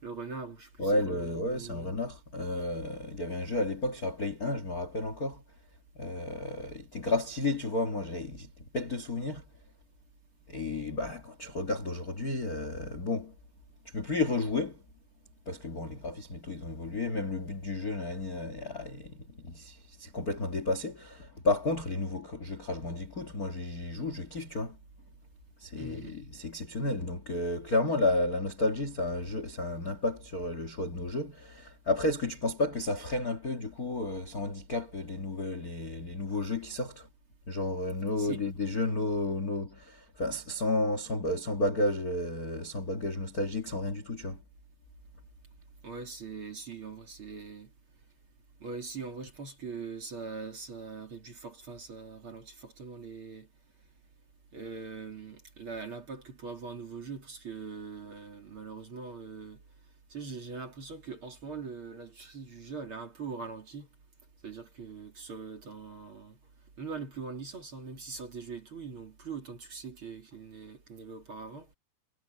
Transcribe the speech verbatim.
Le renard, ou je sais plus c'est Ouais, quoi le le, ouais, c'est un nom. renard. Euh, Il y avait un jeu à l'époque sur la Play un, je me rappelle encore. Euh, il était grave stylé, tu vois. Moi, j'ai- j'étais bête de souvenirs. Et bah, quand tu regardes aujourd'hui, euh, bon, tu peux plus y rejouer. Parce que bon, les graphismes et tout, ils ont évolué. Même le but du jeu, nanani, nanani, ah, il- il- c'est complètement dépassé. Par contre, les nouveaux cr- jeux Crash Bandicoot, moi j'y j'y joue, je kiffe, tu vois. C'est c'est exceptionnel. Donc euh, clairement, la, la nostalgie, ça a un jeu, ça a un impact sur le choix de nos jeux. Après, est-ce que tu penses pas que ça freine un peu, du coup, euh, ça handicape les nouvelles, les, les nouveaux jeux qui sortent? Genre euh, nos, Si, les- des jeux, nos, nos- enfin, sans, sans, ba- sans bagage, euh, sans bagage nostalgique, sans rien du tout, tu vois. ouais, c'est. Si, en vrai, c'est. Ouais, si, en vrai, je pense que ça, ça réduit fort, enfin, ça ralentit fortement les. euh, la- l'impact que pourrait avoir un nouveau jeu, parce que euh, malheureusement, euh, tu sais, j'ai j'ai l'impression que en ce moment, le, l'industrie du jeu, elle est un peu au ralenti. C'est-à-dire que, que ce soit dans. Même dans les plus grandes licences, hein, même s'ils sortent des jeux et tout, ils n'ont plus autant de succès que- qu'ils n'a- qu'ils n'avaient auparavant.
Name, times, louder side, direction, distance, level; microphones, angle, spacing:
voice 1, 0.0-1.9 25.8-26.2 38.2-38.4 45.8-47.7 48.6-53.5 54.5-59.6 60.1-63.9 64.4-66.4 66.8-71.7, right 4 dB, 35° right, 2.9 m, -42 dB
voice 2, 0.8-5.4 5.9-9.4 10.5-13.3 13.8-14.8 15.4-24.8 25.6-37.1 37.5-44.4, left 2 dB, 45° left, 1.1 m, -32 dB
omnidirectional pair, 4.9 m